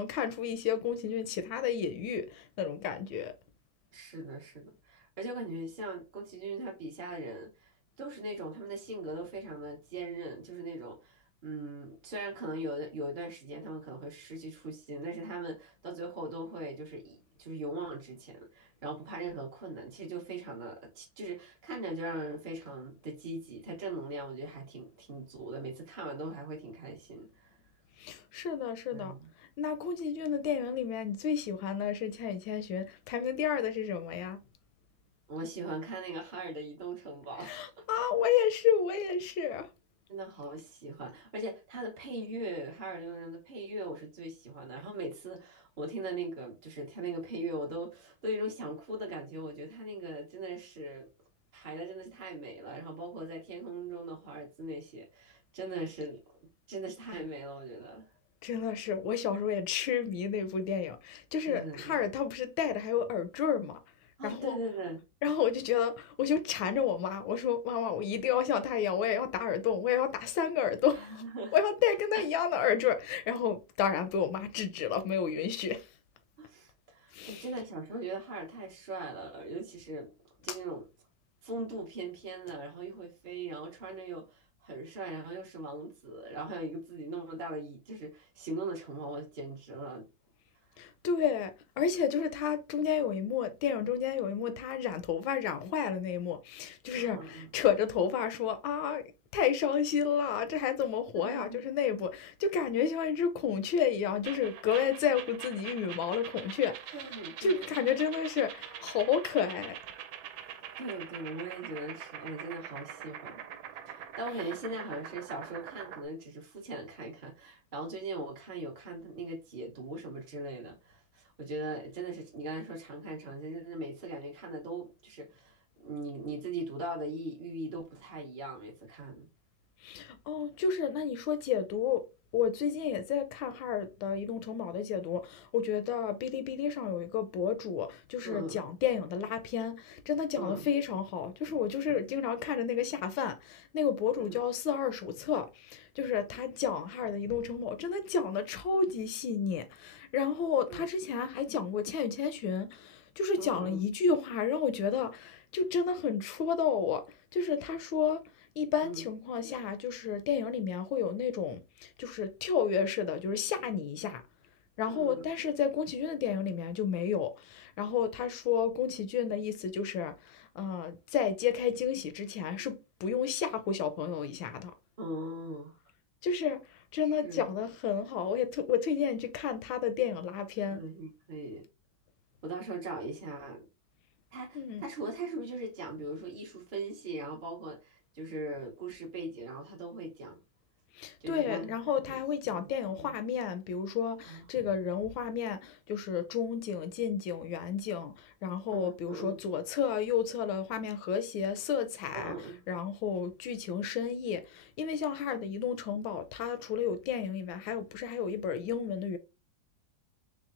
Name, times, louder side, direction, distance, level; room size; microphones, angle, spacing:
voice 1, 0.0-3.3 28.0-29.1 29.6-34.4 37.4-39.7 58.4-63.8 64.2-64.6 65.2-71.1 71.5-75.9 77.1-77.4 90.8-99.0 99.3-106.9 107.4-109.8 129.8-132.0 132.3-157.0 157.3-158.2 158.6-164.2 164.8-174.7 176.2-176.6 176.9-180.8 184.5-184.8 191.0-202.3 202.7-209.2, left 7 dB, 80° left, 1.4 m, -31 dB
voice 2, 3.9-7.7 8.0-27.5 28.9-29.3 35.3-37.8 40.1-51.1 51.5-56.4 56.7-58.0 61.5-62.1 64.2-65.0 70.9-71.6 72.1-72.2 76.4-80.1 80.4-80.9 81.4-90.1 97.0-97.5 101.1-101.6 106.9-107.7 110.8-113.4 113.9-129.3 138.2-138.6 140.4-140.7 144.2-144.4 150.7-150.8 153.4-153.8 158.8-159.1 164.9-165.3 175.0-175.7 177.0-177.5 180.7-181.6 182.4-183.7 184.3-190.4 191.2-192.7 193.0-193.2 194.2-194.7 198.7-199.4 202.1-202.6, right 2 dB, 40° right, 0.7 m, -40 dB
sound 1, 104.2-116.1, right 10 dB, 90° right, 1.4 m, -44 dB
4.9 x 3.4 x 2.4 m
omnidirectional pair, 2.1 m